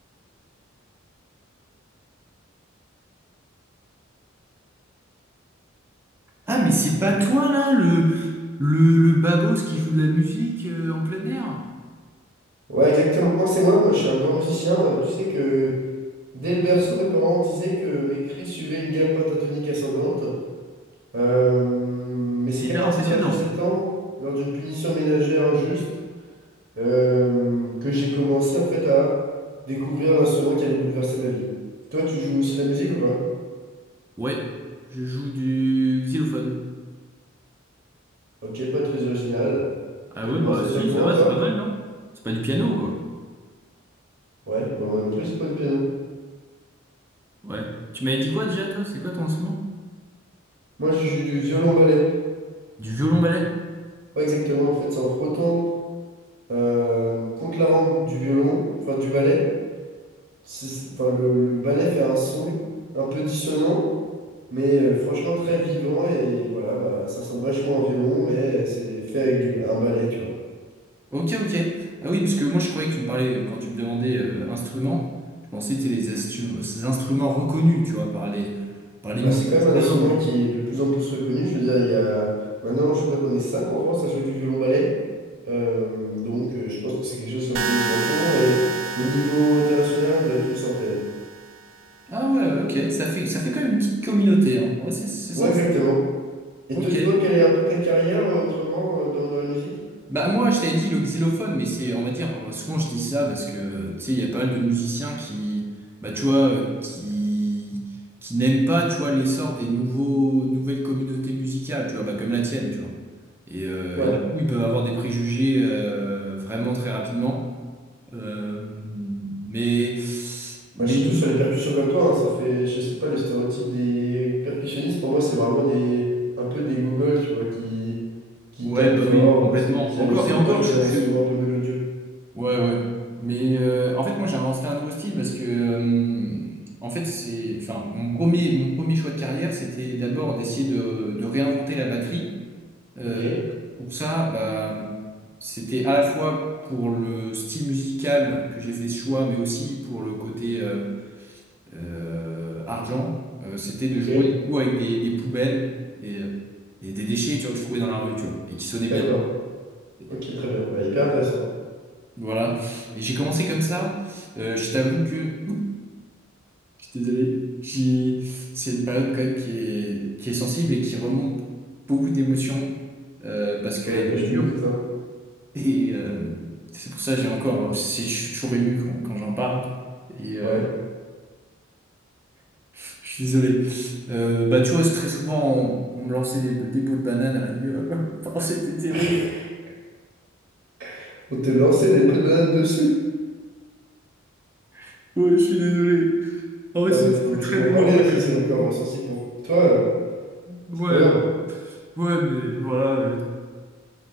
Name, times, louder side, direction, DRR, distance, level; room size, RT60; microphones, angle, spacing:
voice 1, 6.5-8.3 8.6-11.7 22.6-23.4 34.2-34.5 34.9-36.7 40.1-41.7 42.2-43.0 47.4-49.6 52.8-53.6 71.1-75.1 75.5-78.6 79.0-80.2 92.1-95.6 96.7-97.1 100.1-105.7 106.0-107.8 108.2-112.9 113.5-117.5 118.1-121.2 128.6-131.2 132.3-142.3 143.0-143.3 143.8-145.0 145.4-150.9 151.7-155.7 156.0-156.4 156.8-159.1 160.0-160.2 162.2-165.7 166.9-171.4 171.9-172.8 173.2-174.5 175.5-179.7 180.1-180.7 182.7-189.2 194.7-196.4 196.7-197.0 197.3-198.7 200.5-201.2 201.6-203.2, right 1 dB, 10° right, 0 dB, 0.4 m, -24 dB
voice 2, 12.7-15.8 16.3-20.3 21.1-23.9 24.2-25.8 26.8-29.1 29.7-31.5 31.9-33.2 38.4-39.6 40.2-41.3 44.5-45.9 50.8-52.1 54.2-55.6 56.5-59.4 60.5-62.6 62.9-63.8 64.5-70.3 79.2-82.3 82.6-84.9 85.4-88.6 88.9-91.0 95.3-96.0 96.7-99.7 114.0-114.2 120.8-126.1 126.4-128.0 128.6-129.5 129.7-131.8 143.2-143.4 154.1-154.2 158.9-159.2 160.1-161.4 173.9-174.8 180.4-180.6 188.9-189.2 190.8-193.0 196.9-199.9 200.9-201.2, right 1 dB, 60° right, -5 dB, 0.8 m, -22 dB
sound 1, 87.5-91.6, right 5 dB, 85° right, 0.3 m, -29 dB
4.7 x 2.4 x 3.8 m, 1.5 s
head